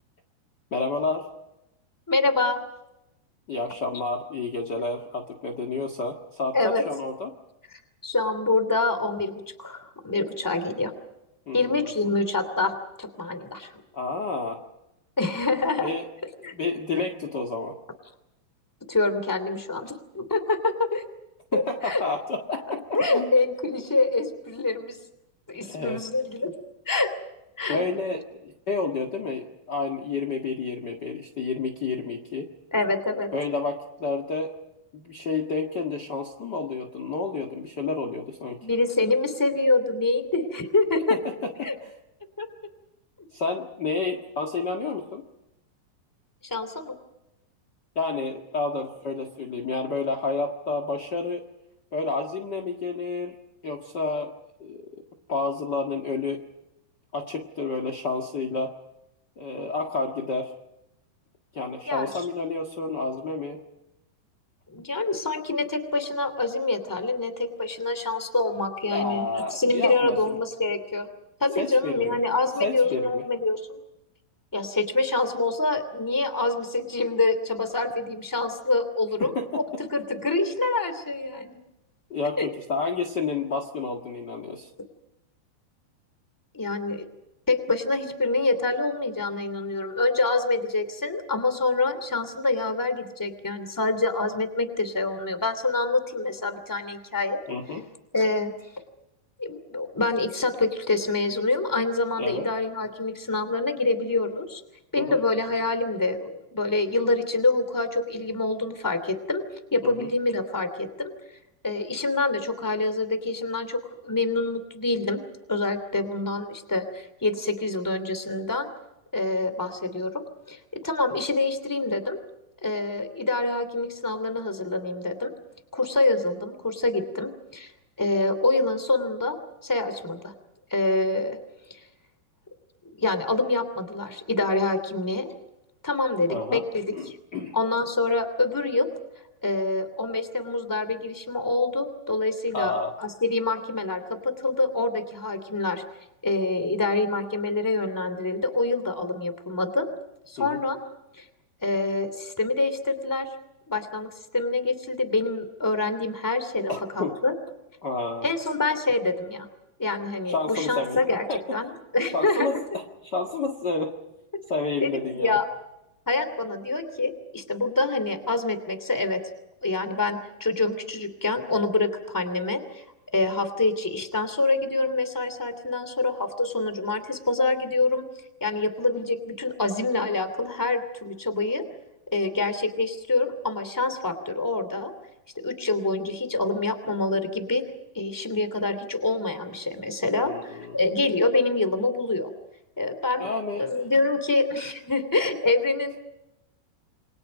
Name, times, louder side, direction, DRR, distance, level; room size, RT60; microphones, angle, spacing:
voice 1, 0.7-1.3 3.5-7.3 11.5-11.9 13.9-14.6 15.8-16.1 16.4-17.8 21.5-23.3 25.6-26.0 27.7-32.5 33.3-34.6 34.9-38.7 41.1-41.9 43.3-45.2 47.9-51.4 51.9-53.4 53.6-55.0 55.3-56.4 57.1-58.7 59.4-60.5 61.5-63.6 68.9-70.1 71.6-72.2 72.6-73.2 79.2-79.5 82.1-84.7 97.5-97.9 102.2-102.5 105.0-105.2 109.8-110.1 136.3-136.6 136.9-137.6 142.5-143.0 150.4-150.6 156.7-157.2 157.8-158.3 160.3-161.0 161.3-161.4 162.1-164.0 164.5-165.4 190.2-190.8 193.2-193.8, left 3 dB, 55° left, 6 dB, 1.1 m, -30 dB
voice 2, 2.1-2.6 6.5-6.8 8.0-10.9 11.5-13.7 15.2-15.9 16.4-16.5 18.9-21.0 21.5-22.0 22.7-25.0 25.5-26.5 26.9-27.1 27.6-27.8 32.7-33.3 38.6-41.2 41.6-41.7 42.4-42.5 46.4-46.9 61.9-62.1 64.7-71.1 71.4-73.8 74.5-79.6 79.9-81.6 82.4-82.5 86.5-87.1 87.5-97.4 98.1-98.5 99.4-104.6 104.9-109.4 109.7-111.1 111.6-115.2 115.5-118.7 119.1-122.2 122.6-125.3 125.7-127.7 128.0-129.4 129.6-130.3 130.7-131.4 131.7-131.8 132.9-135.3 135.8-137.2 137.5-138.9 139.4-142.7 143.0-145.8 146.2-149.9 150.3-150.8 151.1-151.2 151.6-153.3 153.7-154.1 154.3-157.3 158.2-159.5 159.8-161.3 161.5-162.5 164.8-165.4 166.1-169.2 169.6-172.8 173.1-178.0 178.4-181.6 182.1-184.9 185.3-187.6 187.9-192.3 192.8-193.3 193.6-196.0, left 3 dB, 5° left, 10 dB, 1.8 m, -26 dB
28.5 x 24.0 x 5.3 m, 0.90 s
omnidirectional pair, 4.9 m